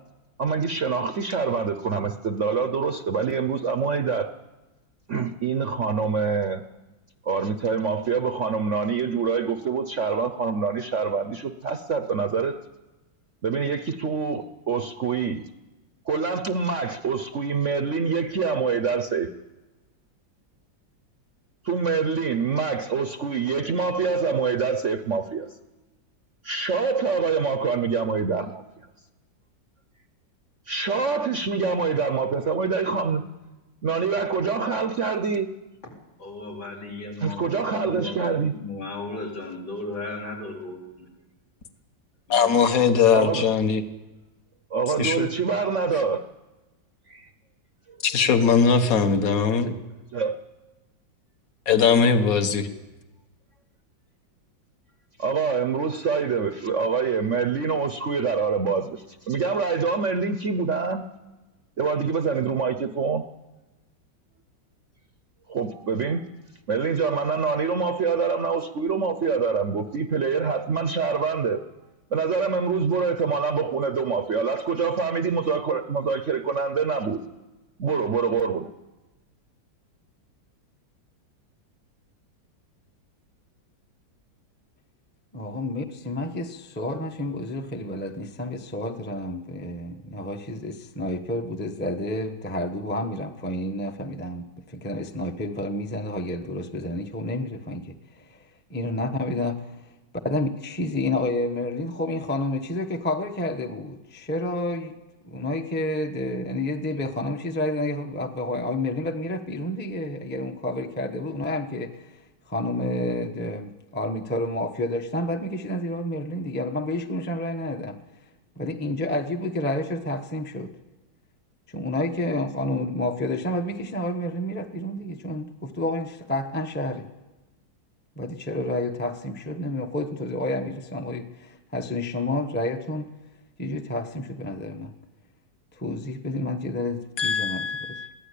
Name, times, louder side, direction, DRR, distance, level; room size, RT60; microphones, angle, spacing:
voice 1, 0.4-4.3 5.1-6.6 7.2-12.6 13.4-15.4 16.1-19.3 21.6-25.5 26.4-28.6 30.7-33.3 33.8-35.5 37.2-38.5 43.1-43.5 44.7-46.3 47.1-47.3 50.1-50.4 55.2-61.0 61.8-63.2 65.5-66.2 66.7-71.7 72.1-77.2 77.8-78.7, right 5 dB, 55° right, 8 dB, 0.9 m, -25 dB
voice 2, 36.2-41.1 42.3-42.5, left 2 dB, 80° left, -2 dB, 4.9 m, -35 dB
voice 3, 42.3-43.8 45.0-45.3 45.9-46.0 48.0-49.8 51.7-52.7 137.2-138.1, left 6 dB, 50° left, 8 dB, 1.7 m, -20 dB
voice 4, 85.3-98.4 98.7-99.6 100.2-104.9 105.2-112.2 112.5-118.0 118.6-120.7 121.7-127.1 128.2-133.1 133.6-134.9 135.7-138.0, left 1 dB, 10° left, 5 dB, 0.8 m, -29 dB
22.5 x 16.0 x 8.5 m, 1.1 s
omnidirectional pair, 2.1 m